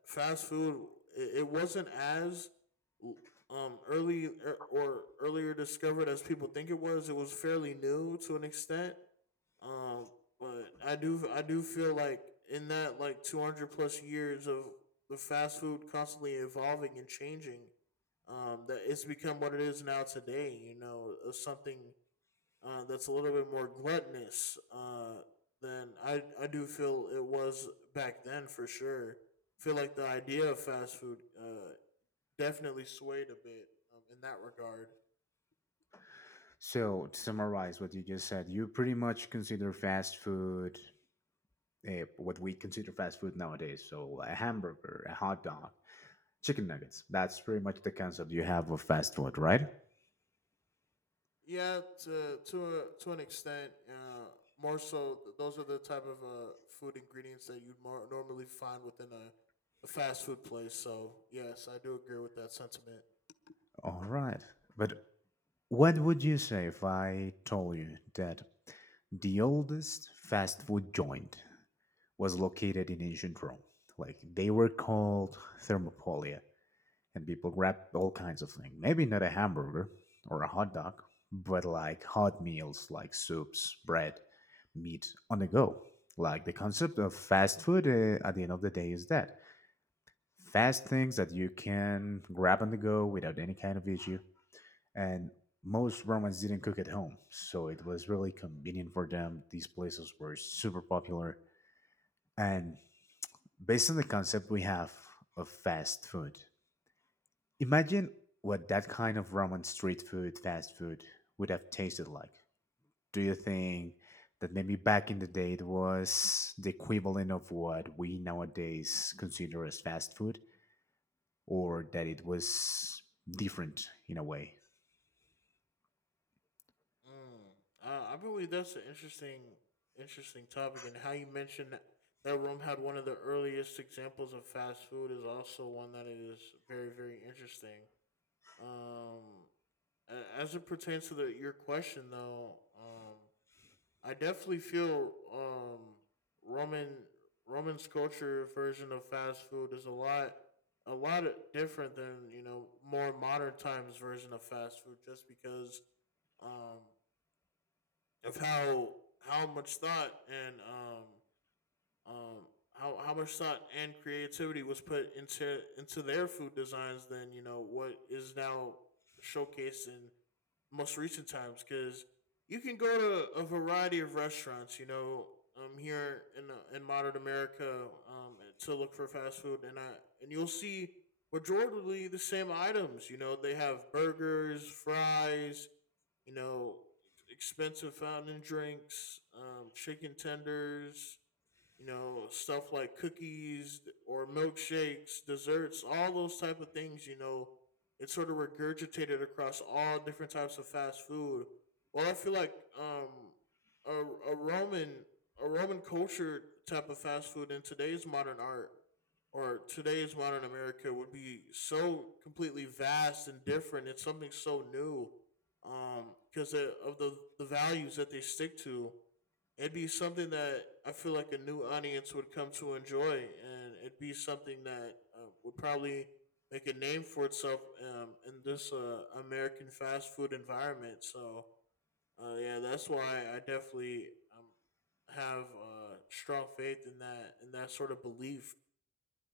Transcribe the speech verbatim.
fast food it, it wasn't as um early er, or earlier discovered as people think it was. It was fairly new to an extent. Um, but I do I do feel like in that like two hundred plus years of the fast food constantly evolving and changing, um, that it's become what it is now today. You know, uh, something uh, that's a little bit more gluttonous uh, than I I do feel it was back then for sure. Feel like the idea of fast food uh, definitely swayed a bit um, in that regard. So to summarize what you just said, you pretty much consider fast food uh, what we consider fast food nowadays. So a hamburger, a hot dog, chicken nuggets. That's pretty much the concept you have of fast food, right? Yeah, to to a, to an extent, uh, more so. th- Those are the type of uh, food ingredients that you'd more normally find within a, a fast food place. So yes, I do agree with that sentiment. All right. But what would you say if I told you that the oldest fast food joint was located in ancient Rome? Like they were called Thermopolia, and people wrapped all kinds of things. Maybe not a hamburger or a hot dog, but like hot meals like soups, bread, meat on the go. Like the concept of fast food uh, at the end of the day is that fast things that you can grab on the go without any kind of issue. And most Romans didn't cook at home, so it was really convenient for them. These places were super popular. And based on the concept we have of fast food, imagine what that kind of Roman street food, fast food, would have tasted like. Do you think that maybe back in the day it was the equivalent of what we nowadays consider as fast food, or that it was different in a way? Mm. Uh, I believe that's an interesting interesting topic, and how you mentioned that that Rome had one of the earliest examples of fast food is also one that is very very interesting. Um, a- as it pertains to the your question though, um, I definitely feel um, Roman Roman's culture version of fast food is a lot a lot different than you know more modern times version of fast food, just because um, of how how much thought and um, um, how how much thought and creativity was put into into their food designs than you know what is now showcased in most recent times. Because you can go to a variety of restaurants, you know, um, here in uh, in modern America, um, to look for fast food, and I and you'll see majority the same items. You know, they have burgers, fries, you know, expensive fountain drinks, um, chicken tenders, you know, stuff like cookies or milkshakes, desserts, all those type of things, you know, it's sort of regurgitated across all different types of fast food. Well, I feel like um, a, a Roman a Roman culture type of fast food in today's modern art or today's modern America would be so completely vast and different. It's something so new, um, because of the the values that they stick to. It'd be something that I feel like a new audience would come to enjoy, and it'd be something that uh, would probably make a name for itself um, in this uh, American fast food environment. So, uh, yeah, that's why I definitely um, have uh, strong faith in that in that sort of belief.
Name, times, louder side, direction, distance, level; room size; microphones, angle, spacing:
voice 1, 0.1-2.5 3.0-3.2 3.5-8.9 9.6-10.1 10.4-12.2 12.4-14.7 15.1-17.7 18.3-21.9 22.6-25.2 25.6-29.1 29.6-31.8 32.4-33.7 33.9-34.9 51.5-56.6 56.8-59.3 59.8-63.0 127.0-127.5 127.8-129.6 130.0-131.8 132.2-137.9 138.6-139.5 140.1-143.3 144.0-146.0 146.4-147.1 147.5-150.3 150.9-155.8 156.4-156.9 158.2-159.0 159.2-161.2 162.0-162.5 162.7-168.8 169.2-170.1 170.7-172.0 172.5-175.3 175.5-180.9 181.3-185.7 186.3-186.8 187.3-191.2 191.8-193.8 194.1-197.5 198.0-201.5 201.9-203.3 203.8-205.0 205.4-206.4 206.7-208.7 209.3-215.1 215.6-218.9 219.6-226.0 226.5-231.4 232.2-234.5 235.1-238.5, left 3 dB, 50° left, 1.1 m, -39 dB
voice 2, 35.9-40.9 41.8-46.1 46.4-49.7 63.8-64.5 64.8-65.0 65.7-68.4 68.7-71.6 72.2-73.6 74.0-76.4 77.1-79.9 80.3-80.9 81.3-84.1 84.7-85.7 86.2-89.5 90.4-94.2 94.5-94.6 94.9-95.3 95.6-101.3 102.4-102.8 103.7-106.4 107.6-108.1 108.4-112.3 113.1-120.4 121.5-123.0 123.3-124.5 138.5-138.6, left 1 dB, 15° left, 0.8 m, -35 dB
23.5 x 11.5 x 9.9 m
head